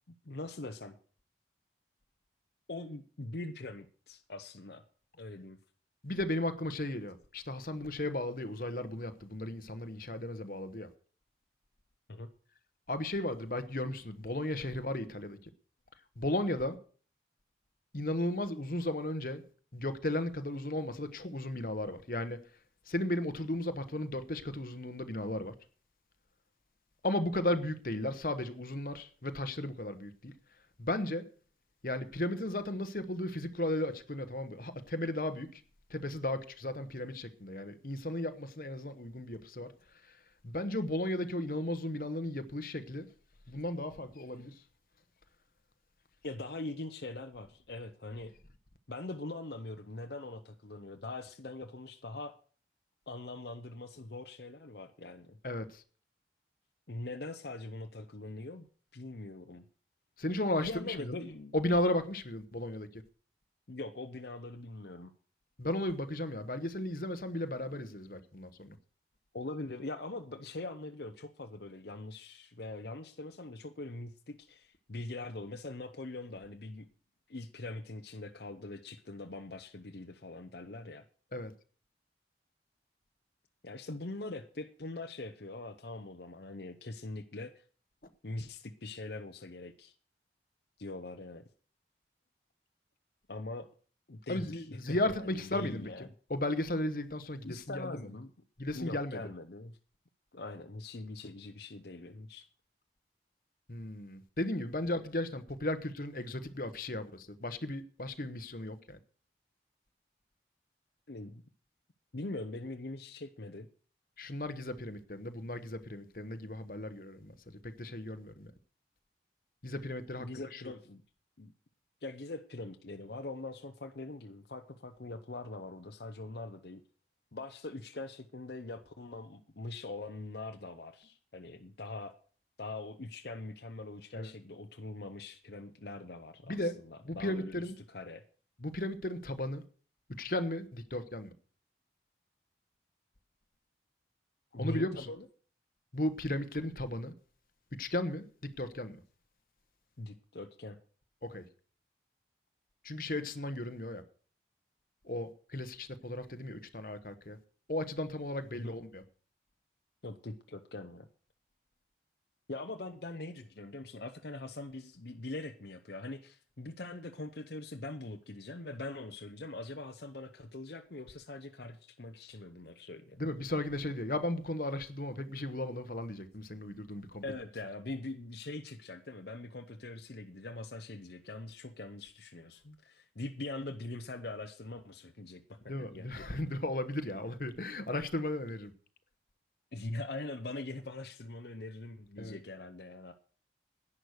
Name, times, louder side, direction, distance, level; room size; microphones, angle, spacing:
voice 1, 0.2-1.0 2.7-4.8 5.2-5.6 12.1-12.3 46.2-48.3 48.9-52.3 53.1-55.4 56.9-58.7 58.9-59.7 60.6-61.5 63.7-65.1 69.3-76.9 77.3-81.0 83.6-87.6 88.2-89.9 90.8-91.4 93.3-93.7 94.1-96.1 97.4-98.3 98.7-99.8 100.3-102.5 111.1-111.4 112.1-113.7 120.2-121.0 121.4-121.5 122.0-126.8 127.3-132.1 132.6-137.6 137.9-138.2 144.5-145.3 150.0-150.8 158.5-158.7 160.0-161.1 162.5-173.2 177.2-186.2 189.7-193.1, left 2 dB, 70° left, 0.8 m, -42 dB
voice 2, 6.0-10.9 12.9-15.4 16.2-16.8 17.9-19.4 19.7-22.4 22.9-25.5 27.0-30.3 30.8-31.3 31.8-35.6 35.9-39.7 40.1-40.2 40.4-43.1 43.5-44.6 55.4-55.8 60.2-61.2 61.5-63.0 65.6-68.8 81.3-81.5 94.3-98.1 98.6-99.2 103.7-109.0 114.2-118.5 119.6-120.7 134.1-134.3 136.5-136.8 137.0-137.8 138.6-139.6 140.2-141.3 144.6-145.1 145.9-147.1 147.7-149.0 151.2-151.5 152.8-154.0 155.0-157.4 157.7-159.0 173.2-177.2 185.7-188.7 192.2-192.4, left 1 dB, 50° left, 1.1 m, -35 dB
11.0 x 9.9 x 6.5 m
head